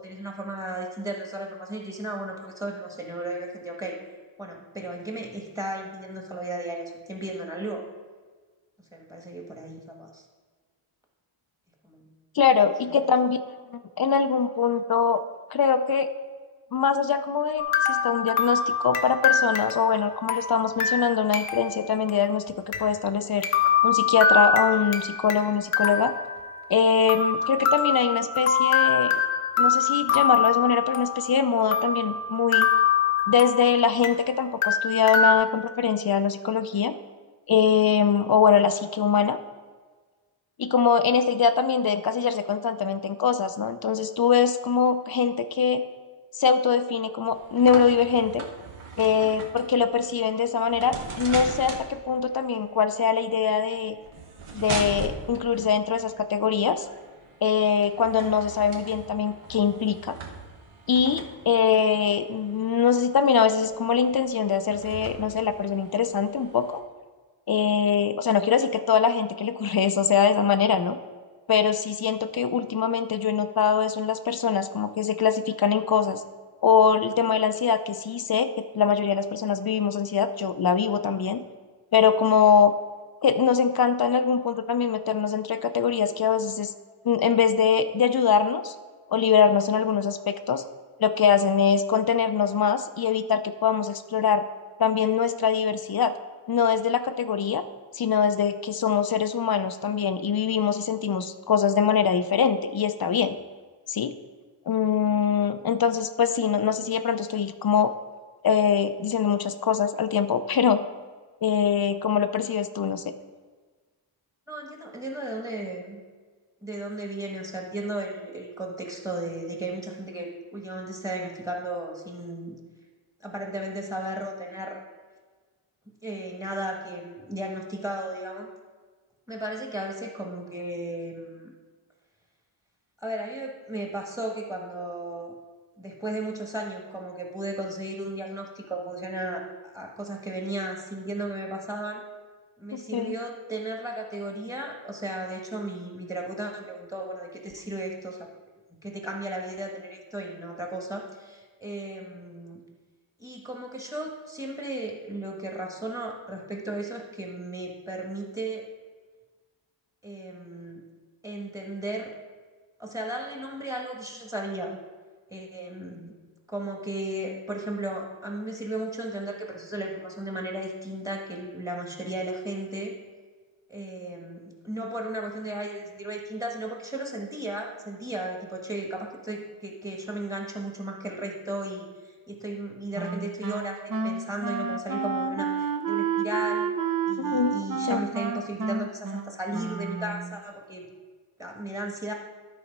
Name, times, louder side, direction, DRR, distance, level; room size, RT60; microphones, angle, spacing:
voice 1, 0.0-4.0 4.4-7.8 8.9-10.3 11.8-12.1 12.9-13.0 114.5-116.0 116.6-122.6 123.2-124.8 126.0-128.5 129.3-131.5 133.0-135.3 135.8-142.0 142.6-148.3 148.8-152.6 153.2-158.7 160.0-160.8 161.2-162.1 162.8-164.8 165.3-166.1 166.5-173.0 173.7-186.7 187.1-190.9 191.4-192.1, right 1 dB, 5° right, 0 dB, 1.5 m, -35 dB
voice 2, 12.4-13.4 14.0-15.2 15.5-16.1 16.7-22.5 22.8-23.5 23.8-26.1 26.7-29.2 29.6-32.7 33.3-37.0 37.5-39.4 40.6-45.8 46.4-48.4 49.0-54.0 54.5-56.9 57.4-60.2 60.9-66.8 67.5-71.0 71.5-76.2 76.6-78.5 78.7-81.4 81.9-82.7 83.2-86.7 87.0-88.7 89.1-90.6 91.0-94.5 94.8-96.1 96.5-97.6 97.9-103.3 103.9-104.1 104.7-107.9 108.4-110.8 111.4-113.1 142.7-143.1 187.3-187.5 187.9-188.0, left 7 dB, 50° left, 11 dB, 0.5 m, -23 dB
sound 1, 17.6-21.8 22.1-22.2 22.7-22.8 23.4-25.4 25.7-26.8 27.1-31.3 31.7-34.3 34.6-35.3, left 7 dB, 85° left, 0.8 m, -24 dB
sound 2, 47.3-66.8, right 4 dB, 75° right, 1.2 m, -40 dB
Wind instrument woodwind instrument, 182.9-190.4, right 6 dB, 40° right, 0.7 m, -30 dB
12.5 x 4.2 x 5.3 m, 1.4 s
wide cardioid pair, 100°, 50 cm